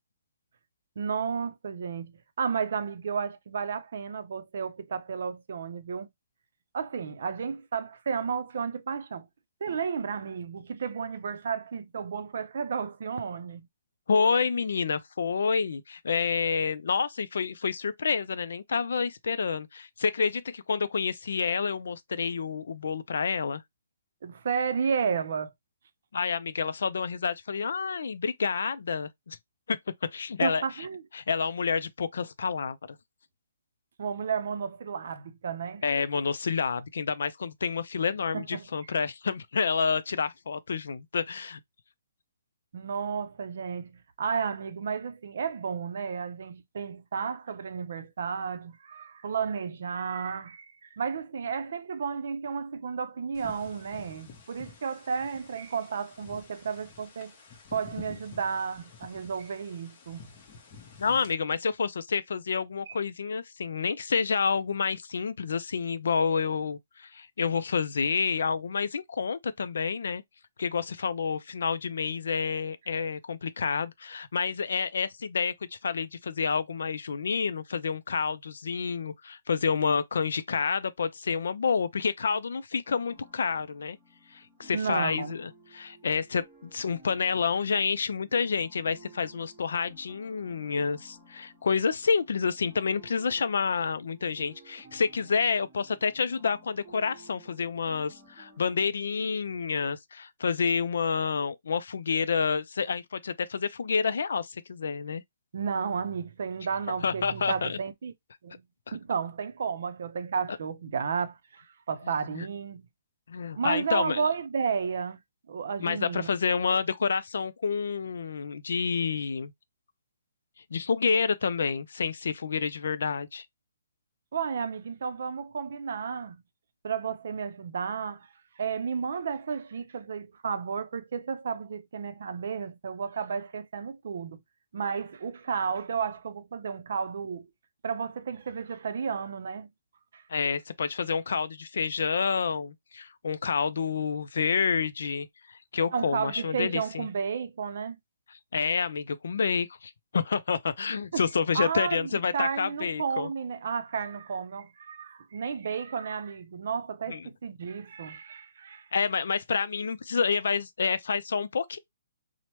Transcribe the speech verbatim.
Nossa, gente. Ah, mas amiga, eu acho que vale a pena você optar pela Alcione, viu? Assim, a gente sabe que você ama a Alcione de paixão. Você lembra, amigo, que teve um aniversário que seu bolo foi até da Alcione? Foi, menina, foi. É, Nossa, e foi, foi surpresa, né? Nem tava esperando. Você acredita que quando eu conheci ela, eu mostrei o, o bolo pra ela? Sério, e ela? Ai, amiga, ela só deu uma risada e falei, ai, obrigada. Ela, ela é uma mulher de poucas palavras. Uma mulher monossilábica, né? É monossilábica, ainda mais quando tem uma fila enorme de fã pra, pra ela tirar foto junta. Nossa, gente. Ai, amigo, mas assim, é bom, né? A gente pensar sobre aniversário, planejar. Mas assim, é sempre bom a gente ter uma segunda opinião, né? Por isso que eu até entrei em contato com você para ver se você pode me ajudar a resolver isso. Não, amiga, mas se eu fosse você, fazia alguma coisinha assim, nem que seja algo mais simples, assim, igual eu eu vou fazer, algo mais em conta também, né? Porque, igual você falou, final de mês é, é complicado, mas é essa ideia que eu te falei de fazer algo mais junino, fazer um caldozinho, fazer uma canjicada, pode ser uma boa, porque caldo não fica muito caro, né? Que você faz. Não. É, cê- um panelão já enche muita gente. Aí vai você faz umas torradinhas, coisas simples assim. Também não precisa chamar muita gente. Se você quiser, eu posso até te ajudar com a decoração, fazer umas bandeirinhas, fazer uma, uma fogueira. Cê- A gente pode até fazer fogueira real, se você quiser, né? Não, amigo, isso aí não dá não, porque aqui em casa tem bicho. Então, tem como, aqui eu tenho cachorro, gato, passarinho. Ah, Mas é então, uma boa ideia, o- a mas dá pra junina. fazer uma decoração com de de fogueira também, sem ser fogueira de verdade. Uai, amiga, então vamos combinar para você me ajudar. É, me manda essas dicas aí, por favor, porque você sabe disso que é minha cabeça, eu vou acabar esquecendo tudo. Mas o caldo, eu acho que eu vou fazer um caldo. Para você tem que ser vegetariano, né? É, você pode fazer um caldo de feijão, um caldo verde, que eu É um como, caldo acho de uma feijão delícia. com bacon, né? É, amiga, com bacon. Se eu sou vegetariano, você Ai, vai carne tacar não bacon. come, né? Ah, carne não come, ó. Nem bacon, né, amigo? Nossa, até esqueci disso. É, mas, mas para mim não precisa, é, vai- é, faz só um pouquinho.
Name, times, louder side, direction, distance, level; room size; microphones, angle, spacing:
voice 1, 1.0-6.1 6.7-9.3 9.6-13.7 24.2-25.5 30.4-31.0 34.0-35.9 38.3-38.7 42.7-57.3 57.7-60.3 62.9-63.0 84.7-85.4 105.5-108.1 108.4-108.6 108.9-112.9 113.6-115.2 115.5-116.3 124.3-126.4 126.8-128.3 128.6-134.4 134.7-137.5 137.8-139.7 140.1-140.2 145.9-148.0 151.1-151.2 151.5-158.9, right 6 dB, 60° right, 0.5 m, -32 dB
voice 2, 14.1-23.6 26.1-29.4 29.7-29.8 30.1-30.6 31.1-32.8 35.8-41.6 61.0-70.2 70.6-84.0 84.3-105.2 107.0-107.8 110.5-110.6 112.3-112.5 113.3-114.2 115.8-119.5 120.7-123.4 140.3-147.1 148.5-153.3 157.1-157.2 158.9-161.8, left 5 dB, 75° left, 0.3 m, -29 dB
sound 1, 53.3-61.3, left 5 dB, 25° left, 0.8 m, -49 dB
sound 2, 82.9-98.8, right 2 dB, 10° right, 1.0 m, -55 dB
3.0 x 2.1 x 2.9 m
hypercardioid pair, 160°, 0 cm